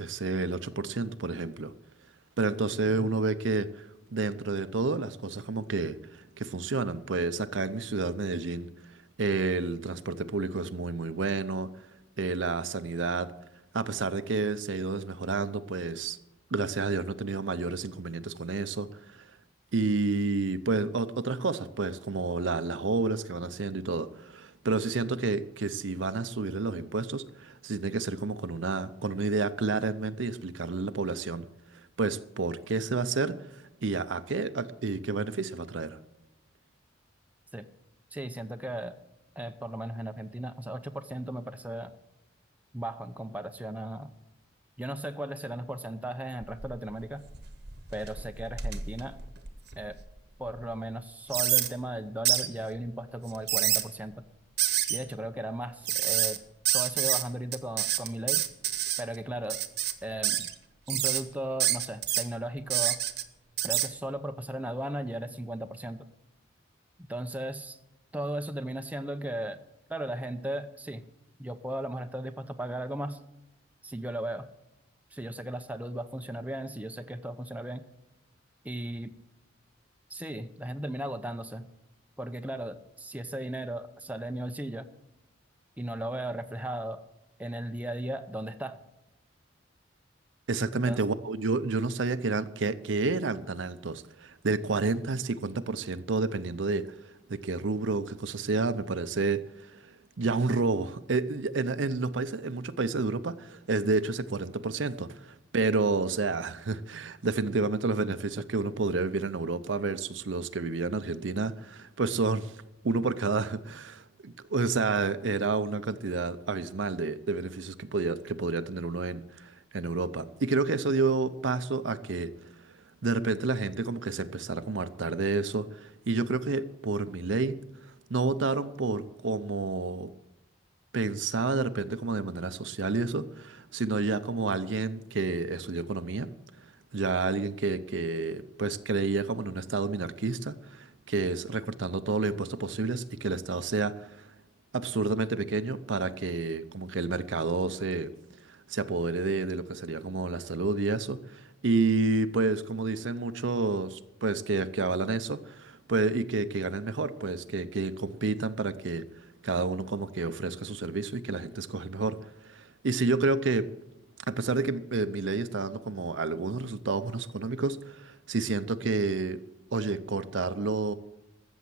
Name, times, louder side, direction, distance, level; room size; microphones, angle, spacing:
voice 1, 0.0-1.7 2.4-8.7 9.2-11.7 12.2-13.3 13.7-16.2 16.5-19.2 19.7-31.5 32.0-36.0 90.5-99.8 100.2-112.6 112.8-122.5 123.0-127.6 128.1-130.1 130.9-136.3 136.9-144.3 144.7-148.1 148.4-162.2 162.4-163.7 164.3-169.4 169.7-170.9, right 3 dB, 80° right, 0.7 m, -30 dB
voice 2, 38.1-39.0 39.4-41.9 42.7-44.1 44.8-47.2 47.9-49.2 49.8-50.0 50.4-54.2 54.9-56.4 56.7-58.4 59.0-59.6 60.0-60.5 60.9-63.0 63.6-66.1 67.1-67.8 68.1-69.6 69.9-71.0 71.4-73.2 73.8-74.5 75.1-77.8 78.6-79.1 80.1-81.7 82.2-84.8 85.8-87.0 87.4-88.8 90.8-91.0, right 1 dB, 10° right, 0.6 m, -36 dB
sound 1, 46.4-46.9 47.3-50.0 50.5-50.6 51.3-51.7 52.2-52.5 53.3-53.8 54.6-55.0 55.9-56.4 56.6-57.2 57.5-59.0 59.5-59.9 60.2-60.5 60.9-61.2 61.6-62.2 62.7-63.2 63.6-63.9, right 12 dB, 60° right, 1.1 m, -27 dB
14.0 x 7.2 x 7.8 m
head